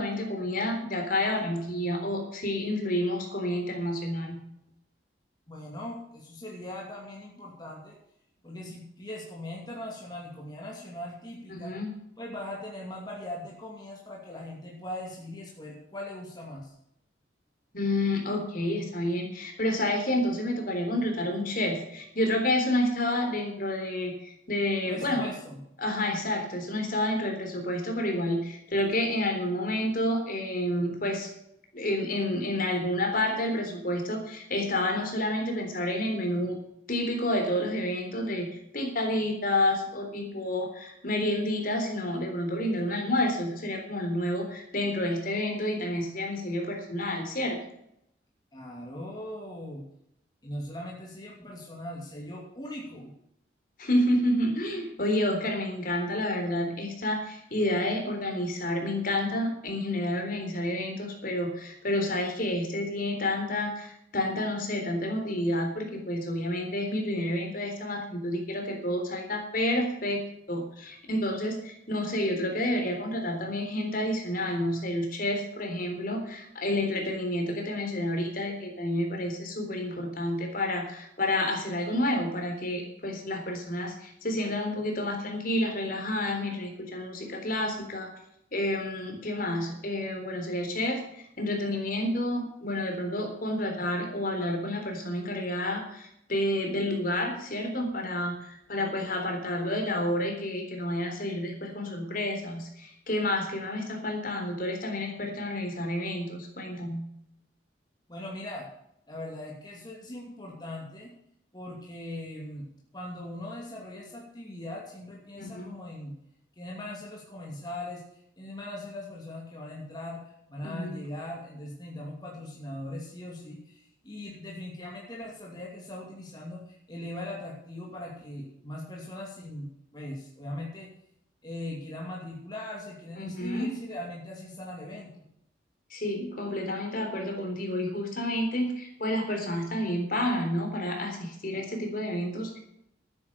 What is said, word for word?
comida de acá de Barranquilla o si incluimos comida internacional. Bueno, eso sería también importante, porque si pides comida internacional y comida nacional típica, Ujú. pues vas a tener más variedad de comidas para que la gente pueda decidir y escoger cuál le gusta más. Mm, ok, está bien. Pero sabes que entonces me tocaría contratar a un chef. Y otro que eso no estaba dentro de, de, bueno, Presupuesto. ajá, exacto, eso no estaba dentro del presupuesto, pero igual creo que en algún momento, em, pues en, en, en alguna parte del presupuesto estaba no solamente pensar en el menú típico de todos los eventos de picaditas o tipo merienditas, sino de pronto brindar un almuerzo. Eso sería como lo nuevo dentro de este evento y también sería mi sello personal, ¿cierto? Claro. Y no solamente sello personal, sello único. Oye, Oscar, me encanta la verdad esta idea de organizar, me encanta en general organizar eventos, pero, pero sabes que este tiene tanta, tanta, no sé, tanta emotividad porque pues obviamente es mi primer evento de esta magnitud y quiero que todo salga perfecto. Entonces, no sé, yo creo que debería contratar también gente adicional, no sé, los chefs, por ejemplo, el entretenimiento que te mencioné ahorita, que también me parece súper importante para para hacer algo nuevo, para que pues las personas se sientan un poquito más tranquilas, relajadas, mientras escuchan música clásica. Em, ¿qué más? Eh, bueno, sería chef, entretenimiento, bueno, de pronto contratar o hablar con la persona encargada de- del lugar, ¿cierto? Para, para pues apartarlo de la hora y que, que no vayan a salir después con sorpresas. ¿Qué más? ¿Qué más me está faltando? Tú eres también experta en organizar eventos, cuéntame. Bueno, mira, la verdad es que eso es importante porque mm, cuando uno desarrolla esta actividad siempre piensa Ujú, como en quiénes van a ser los comensales, quiénes van a ser las personas que van a entrar, van a ujú. llegar, entonces necesitamos patrocinadores sí o sí. Y definitivamente la estrategia que estás utilizando eleva el atractivo para que más personas, sin, pues obviamente, eh, quieran matricularse, quieran Ujú. inscribirse y realmente asistan al evento. Sí, completamente de acuerdo contigo. Y justamente, pues las personas también pagan, ¿no? Para asistir a este tipo de eventos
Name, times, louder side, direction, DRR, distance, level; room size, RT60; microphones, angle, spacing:
voice 1, 0.0-4.4 11.5-11.9 17.7-25.3 25.8-31.3 31.7-36.6 36.9-38.5 38.7-47.6 53.8-70.2 70.5-88.1 88.5-107.0 115.4-115.7 120.6-120.9 133.2-133.7 135.9-142.6, left 1 dB, 50° left, 3 dB, 3.7 m, -29 dB
voice 2, 5.5-8.0 8.4-11.7 12.2-16.7 24.8-25.6 48.5-49.8 50.4-53.1 108.1-108.7 109.1-111.1 111.5-112.7 112.9-116.1 116.6-118.0 118.4-130.9 131.4-135.2, left 1 dB, 20° left, -2 dB, 2.7 m, -40 dB
12.5 x 9.6 x 6.7 m, 0.76 s
head